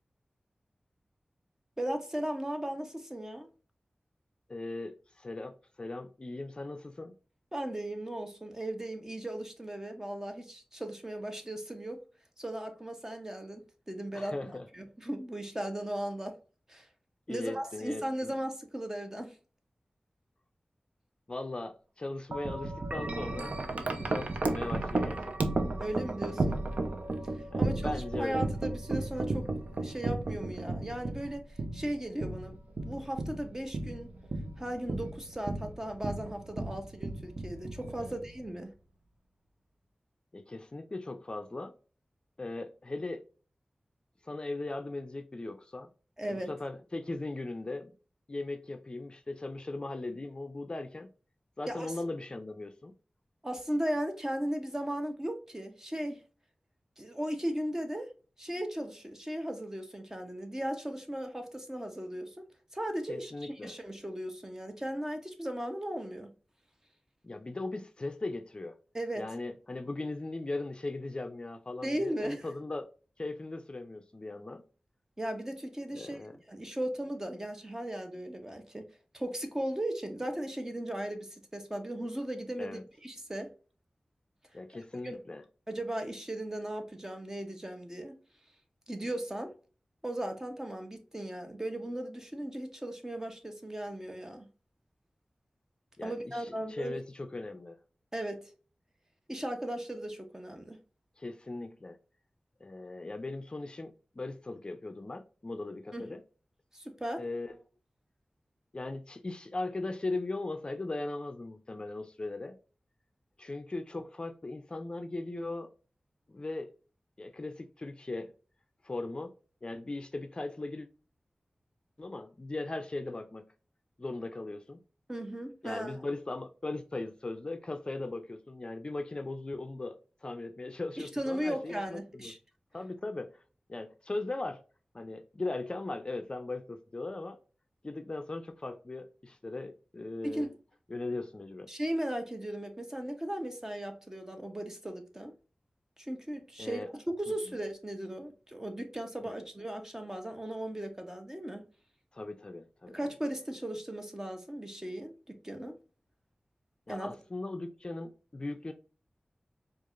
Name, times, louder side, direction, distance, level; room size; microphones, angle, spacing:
voice 1, 1.8-3.5 7.5-12.0 12.4-14.3 14.7-16.4 16.7-16.9 17.3-19.4 25.8-26.6 27.6-29.5 29.7-31.4 31.7-32.6 32.9-34.1 34.6-38.7 46.2-46.5 51.7-51.9 53.4-56.2 57.0-58.1 58.4-62.4 62.7-66.3 68.9-69.3 71.8-72.4 75.2-76.2 76.5-78.9 79.1-83.5 85.0-85.2 85.7-88.2 88.9-89.5 90.0-94.5 96.0-97.0 98.1-98.5 99.3-100.8 105.9-106.1 106.7-107.2 125.1-126.0 131.0-132.4 140.2-140.5 141.7-145.3 146.0-151.6 152.9-155.8 156.9-157.1, right 1 dB, 20° right, 0.8 m, -37 dB
voice 2, 4.5-7.1 14.1-14.7 17.3-18.3 21.3-23.5 23.9-25.5 27.5-28.5 38.0-38.1 40.3-41.7 42.4-43.2 44.2-45.9 46.3-47.9 48.3-51.1 51.6-52.9 63.1-63.8 67.2-68.8 69.2-72.9 73.2-74.6 75.9-76.4 82.6-82.8 84.5-85.4 96.0-97.8 101.2-102.0 102.6-106.2 107.2-107.6 108.7-112.6 113.4-115.7 116.3-116.7 117.2-118.3 118.8-119.3 119.6-120.9 122.0-123.4 124.0-124.8 125.6-132.3 132.7-133.4 133.7-134.6 134.9-137.4 137.8-140.5 140.9-141.7 146.6-146.9 152.1-153.0 156.9-158.7, left 2 dB, 40° left, 0.4 m, -38 dB
Wind chime, 22.3-38.5, right 2 dB, 65° right, 0.6 m, -34 dB
4.6 x 2.4 x 2.4 m
wide cardioid pair, 65°, 3 cm